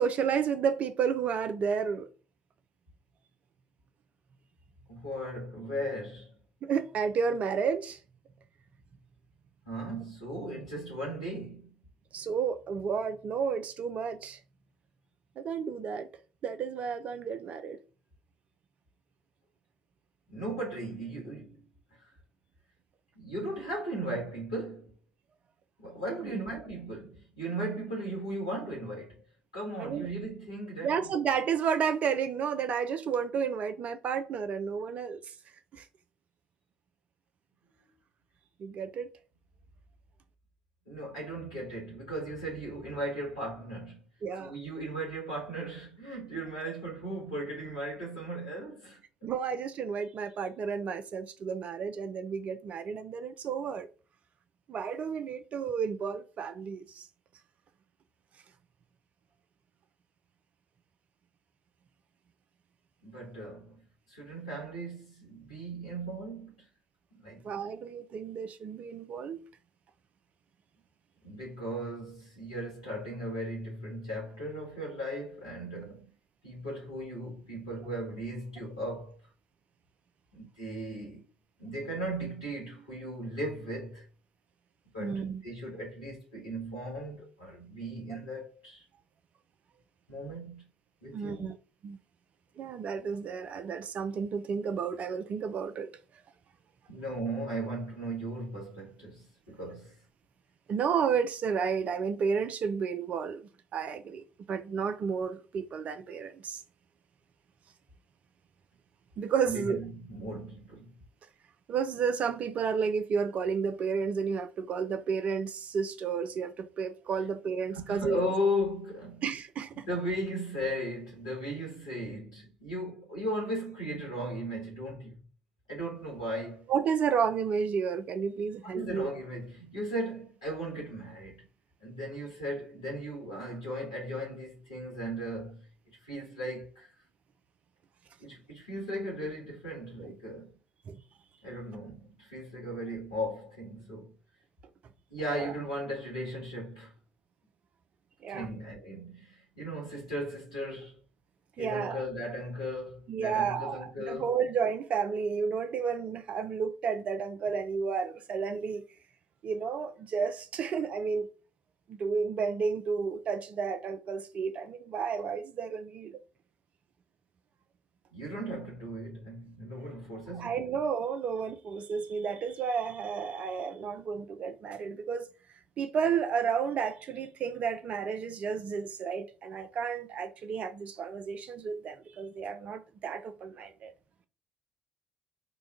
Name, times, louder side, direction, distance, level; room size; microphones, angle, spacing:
voice 1, 0.0-2.1 6.6-8.0 12.1-14.4 15.4-16.1 16.4-17.8 26.2-26.4 29.8-30.1 30.8-35.2 35.7-35.8 38.6-39.1 44.2-44.5 49.2-53.9 54.7-57.1 67.4-69.4 85.0-85.4 91.1-91.6 91.8-92.0 92.6-96.0 100.7-106.6 109.2-109.8 111.7-118.3 119.2-119.9 126.7-129.1 140.9-141.0 145.4-145.5 148.2-148.5 151.6-152.0 153.1-158.8 159.4-161.3 161.9-166.2 170.3-175.3 175.8-183.9, right 6 dB, 50° right, 0.5 m, -31 dB
voice 2, 4.9-6.3 9.7-11.7 20.3-21.6 23.2-24.9 25.8-29.2 29.5-31.1 40.9-44.0 44.4-49.0 63.0-63.8 64.1-66.5 67.1-67.4 71.2-76.1 76.4-79.2 80.3-81.2 81.6-84.1 84.9-88.8 90.1-90.6 91.0-91.5 96.9-100.0 109.4-110.9 117.7-119.2 119.8-125.2 125.7-126.7 128.6-131.4 131.8-135.7 136.0-136.9 138.2-140.5 141.4-144.1 145.1-146.9 148.3-151.0 151.6-154.4 168.1-170.6, right 1 dB, 85° left, 1.9 m, -37 dB
3.9 x 2.3 x 3.5 m
figure-of-eight pair, 50°, 3 cm